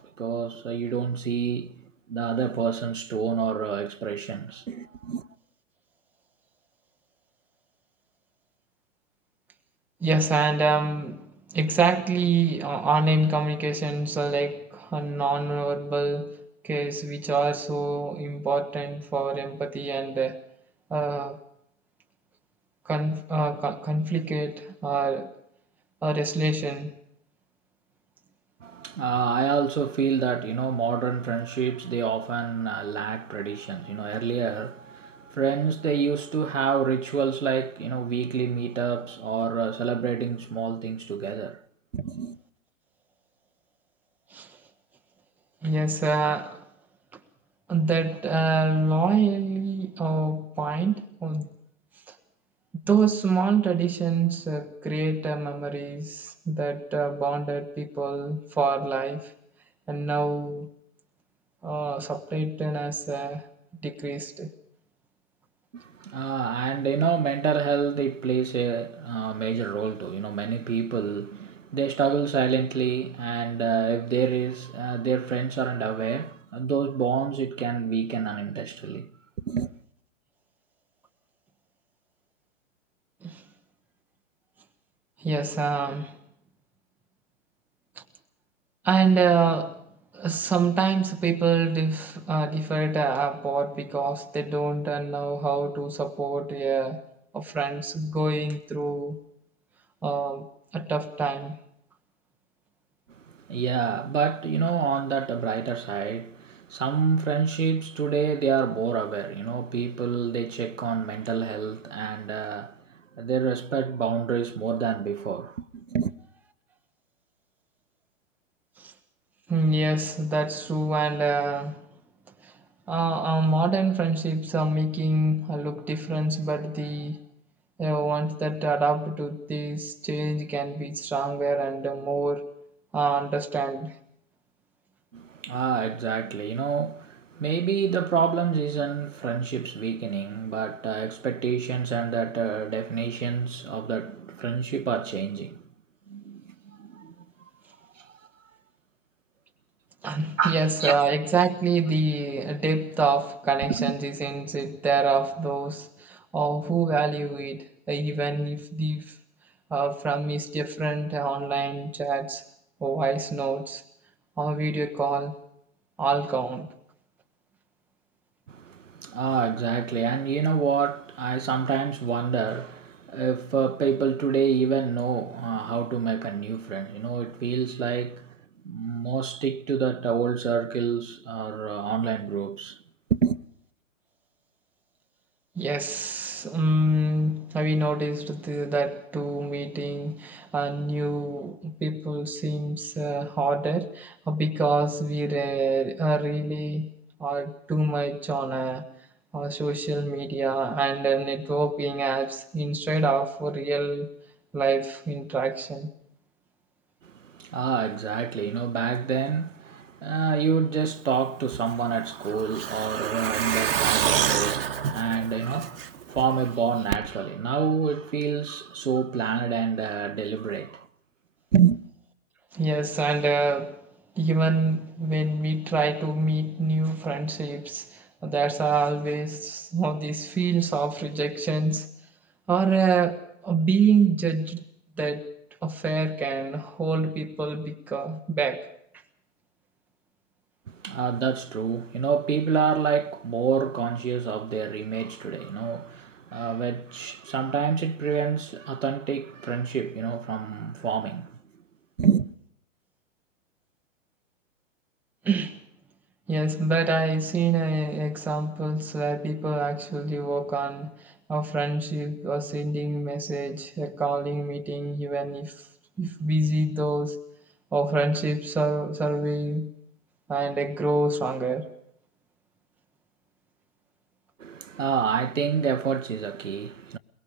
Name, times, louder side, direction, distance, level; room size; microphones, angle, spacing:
voice 1, 0.0-1.8 2.1-5.3 28.6-41.6 41.9-42.4 65.7-79.1 79.4-79.7 103.5-112.8 113.2-116.2 135.1-145.6 146.1-147.1 148.0-148.1 150.4-151.0 153.6-153.9 168.5-178.3 178.6-182.8 183.1-183.4 207.0-220.9 221.5-221.9 240.7-251.4 252.0-252.3 274.4-277.0, right 7 dB, 70° right, 1.0 m, -27 dB
voice 2, 10.0-16.3 16.6-20.4 20.9-21.4 22.8-25.3 26.0-26.9 44.3-44.6 45.6-46.6 47.7-51.5 52.1-52.2 52.9-59.3 59.9-60.7 61.6-63.4 63.8-64.5 83.2-83.4 85.2-86.1 88.0-88.1 88.8-89.7 90.1-97.0 97.3-99.2 100.0-100.5 100.7-101.6 118.8-118.9 119.5-121.8 122.4-122.5 122.9-127.2 127.8-132.4 132.9-133.9 150.0-159.2 159.7-162.4 162.8-163.8 164.4-165.3 166.0-166.7 185.6-196.9 197.2-198.8 199.3-204.1 204.5-205.9 222.5-223.8 224.2-231.9 232.5-234.6 235.0-235.2 235.6-238.6 255.2-255.6 256.3-265.7 266.0-267.2 267.7-269.7 270.3-271.7, right 3 dB, 5° right, 0.9 m, -26 dB
Truck, 211.5-216.2 216.5-216.6 216.9-217.0, right 10 dB, 45° right, 1.3 m, -27 dB
22.5 x 22.5 x 5.2 m
figure-of-eight pair, 120°, 40 cm